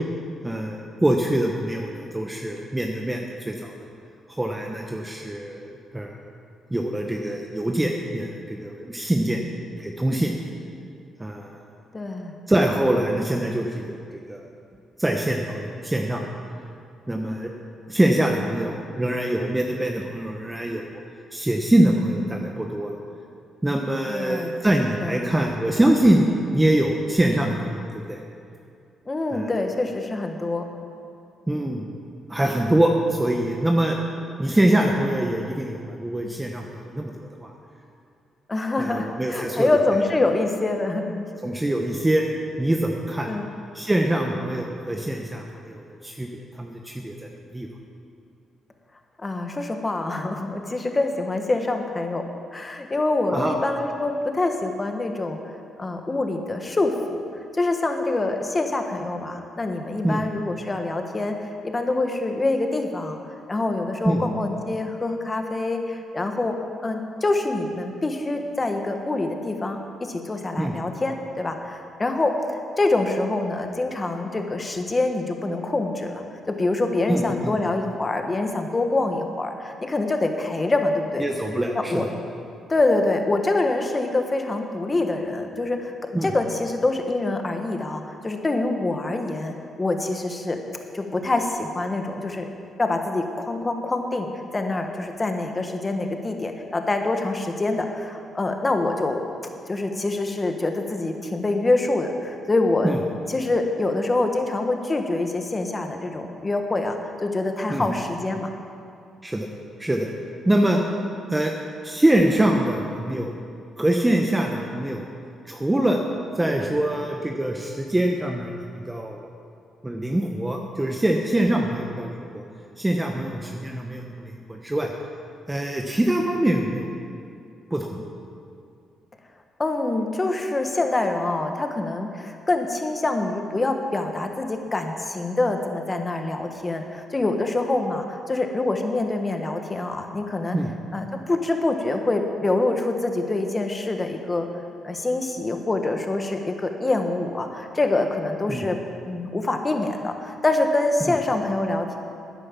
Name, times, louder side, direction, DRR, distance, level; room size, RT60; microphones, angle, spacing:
voice 1, 0.4-3.7 4.4-6.2 6.7-9.4 9.8-10.3 11.2-11.6 12.5-14.4 15.0-16.2 17.1-17.5 17.9-21.0 21.3-23.0 23.6-26.2 26.5-28.2 29.3-29.7 31.5-31.8 32.3-34.0 34.4-37.5 38.8-39.7 41.4-42.2 42.6-43.3 43.7-47.7 53.3-53.6 60.0-60.2 64.0-64.2 70.6-70.7 77.1-77.5 81.2-82.1 86.1-86.3 102.8-103.0 107.7-107.9 109.2-109.5 109.8-110.1 110.4-110.8 111.3-111.5 111.8-113.3 113.8-115.1 115.4-116.0 116.4-119.3 119.8-122.4 122.8-124.9 125.5-126.9 127.7-128.0 140.5-140.7 148.5-148.6 151.0-151.1, right 1 dB, 10° right, 1 dB, 1.1 m, -24 dB
voice 2, 11.9-12.3 24.1-24.5 25.0-25.1 29.1-30.7 38.5-41.3 43.2-43.5 49.2-52.2 52.5-55.4 55.8-57.2 57.5-63.2 63.5-66.5 66.8-81.3 81.9-82.1 82.7-85.9 86.2-90.6 90.9-92.5 92.8-99.2 99.7-103.0 103.3-108.5 110.6-110.8 129.6-140.6 140.9-144.5 144.8-148.8 149.1-152.0, left 2 dB, 25° left, 4 dB, 1.5 m, -25 dB
11.0 x 9.8 x 7.4 m, 2.5 s
cardioid pair, 90°, 0 cm